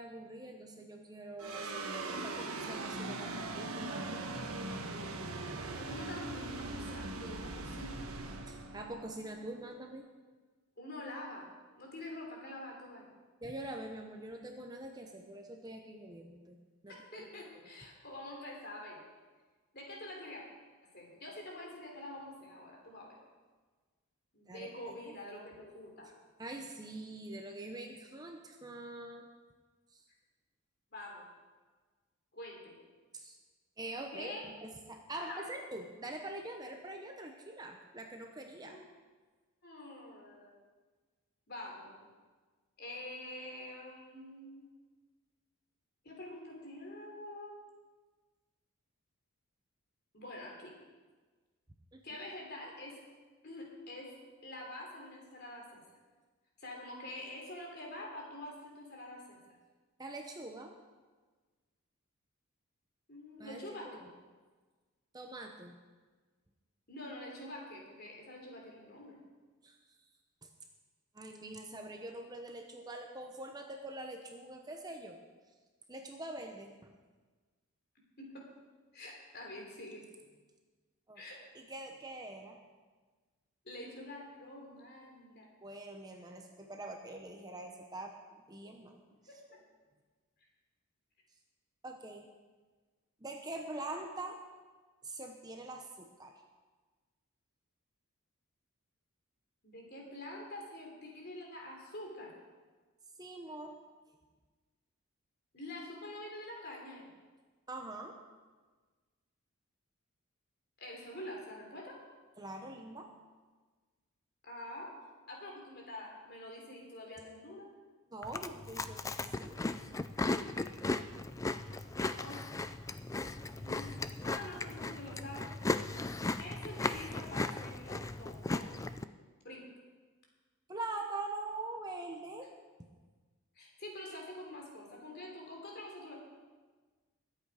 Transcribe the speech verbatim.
aburrida, entonces yo quiero ah, pues cocina tú, mándame. Uno lava, no tienes ropa que lavar tú. Ya yo la veo, mi amor, yo no tengo nada que hacer, por eso estoy aquí jodiéndote. No. Pues vamos a empezar, a ver. ¿De qué tú le querías hacer? Yo sí te voy a decir de qué la vamos a hacer ahora, tú vas a ver. Dale. De comida, de lo que te gusta. Ay, sí, de lo que me encanta. Vamos, cuente. Eh, ok. ¿Eh? Ah, vas a ser tú. Dale para allá, dale para allá, tranquila. La que no quería. Hmm. Vamos. Eh, ¿Qué pregunta te hago? Bueno, aquí. ¿Qué vegetal es, es la base de una ensalada César? O sea, como que eso es lo que va para tú hacer tu ensalada César. La lechuga. ¿Lechuga qué? Tomate. No, no, lechuga qué, porque esa lechuga tiene un nombre. Ay, mija, sabré yo nombre de lechuga. Confórmate con la lechuga, qué sé yo. Lechuga verde. No. Está bien, sí. Okay. ¿Y qué, qué era? Lechuga romana. Bueno, mi hermana, eso te esperaba que yo le dijera eso. Está bien mal. Ok. ¿De qué planta se obtiene el azúcar? ¿De qué planta se obtiene el azúcar? Sí, amor. ¿El azúcar no viene de la caña? Ajá. ¿Eso me la respuesta? Claro, linda. Ah, ah, pero tú me, está, me lo dices y todavía te dudas. No, yo estoy diciendo.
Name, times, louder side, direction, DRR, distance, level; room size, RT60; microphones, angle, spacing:
voice 1, 0.0-4.3 8.5-10.1 13.4-16.6 16.8-17.3 24.5-25.1 26.4-29.3 29.9-30.0 33.1-33.4 33.8-38.8 51.9-52.0 60.0-60.7 63.4-64.1 65.1-65.8 69.6-69.8 71.1-75.2 75.9-76.9 81.1-81.2 81.5-82.6 85.6-88.1 88.5-89.0 91.8-92.3 93.2-94.4 95.0-96.3 103.2-103.8 107.7-108.2 112.4-113.1 118.1-119.6 130.7-132.5, right 2 dB, 15° right, 3 dB, 0.9 m, -44 dB
sound 1, 1.4-9.9, right 2 dB, 80° right, 1.4 m, -41 dB
voice 2, 5.7-8.0 10.8-11.5 11.8-13.1 16.9-19.0 19.7-20.4 20.9-23.2 24.3-26.1 30.9-31.3 32.3-32.8 34.1-34.4 35.1-35.5 38.6-38.8 39.6-40.6 41.5-41.9 42.8-44.6 46.0-47.7 50.1-50.8 52.0-53.0 53.4-54.1 54.4-55.8 56.6-59.4 63.1-64.1 66.9-69.2 78.2-78.5 78.9-80.0 81.2-81.4 83.7-85.5 89.3-89.6 99.6-102.3 105.5-107.1 110.8-112.0 114.4-114.9 115.3-117.7 120.3-121.0 121.6-121.8 122.2-122.7 123.5-125.5 126.4-128.8 129.4-129.6 132.4-132.5 133.5-136.1, left 1 dB, 45° left, -1 dB, 3.4 m, -46 dB
Chewing mastication, 118.2-129.0, left 2 dB, 15° left, 0.3 m, -37 dB
21.5 x 8.3 x 4.9 m, 1.4 s
head